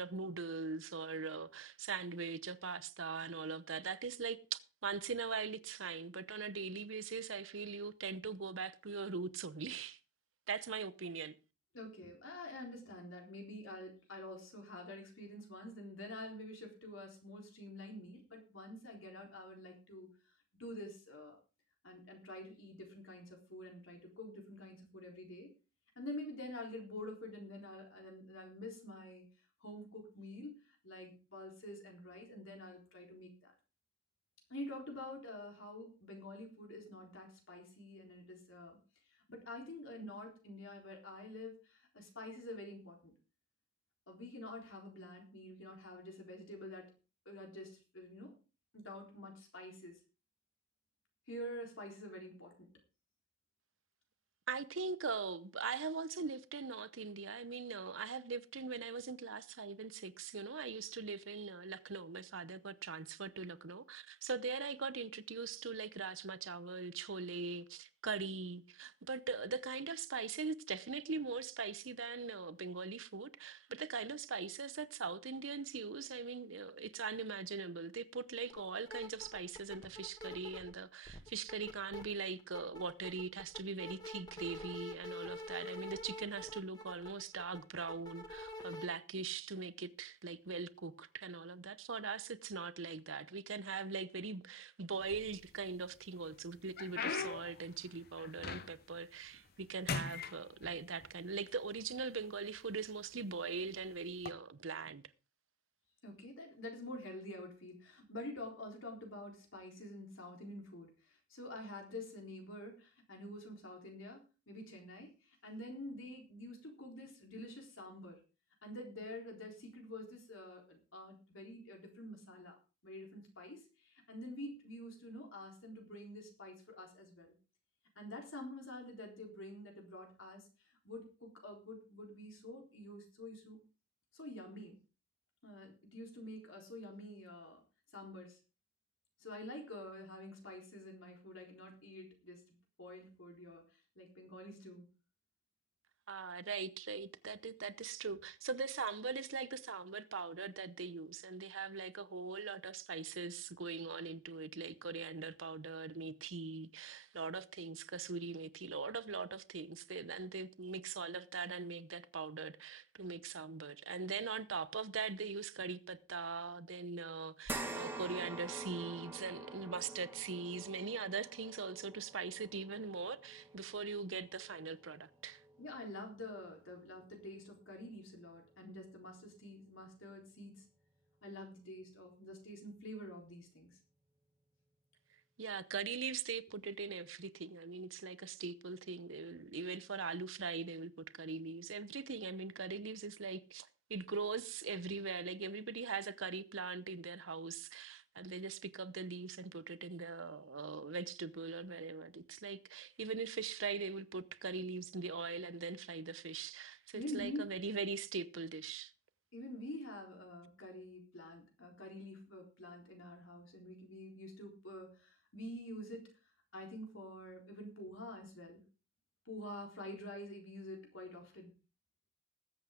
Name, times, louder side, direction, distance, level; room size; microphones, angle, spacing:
voice 1, 0.0-10.0 10.5-11.3 54.5-105.0 146.1-175.4 185.4-208.9, right 5 dB, 85° right, 0.8 m, -41 dB
voice 2, 11.7-20.1 20.6-21.4 21.8-25.6 26.0-29.3 29.6-33.5 34.5-38.8 39.3-43.1 44.1-46.9 47.3-48.4 48.7-50.0 51.3-52.7 106.0-118.2 118.6-122.6 122.8-127.4 128.0-130.4 130.8-133.6 134.1-134.8 135.4-137.6 137.9-138.4 139.2-142.4 142.8-143.7 144.0-144.9 175.6-180.7 181.2-183.8 206.9-207.5 209.3-216.1 216.5-218.6 219.3-221.5, left 1 dB, 85° left, 3.9 m, -48 dB
sound 1, 78.5-78.6 78.9-80.7 81.0-82.0 82.4-88.8, left 2 dB, 20° left, 2.0 m, -47 dB
sound 2, 95.0-95.8 96.2-99.0 99.3-99.6 99.9-101.1 101.9-102.0 102.7-102.9 104.1-104.3, left 5 dB, 55° left, 0.8 m, -41 dB
sound 3, 167.5-176.1 176.5-176.6 178.1-178.2, right 2 dB, 10° right, 1.4 m, -48 dB
20.0 x 8.0 x 3.7 m
head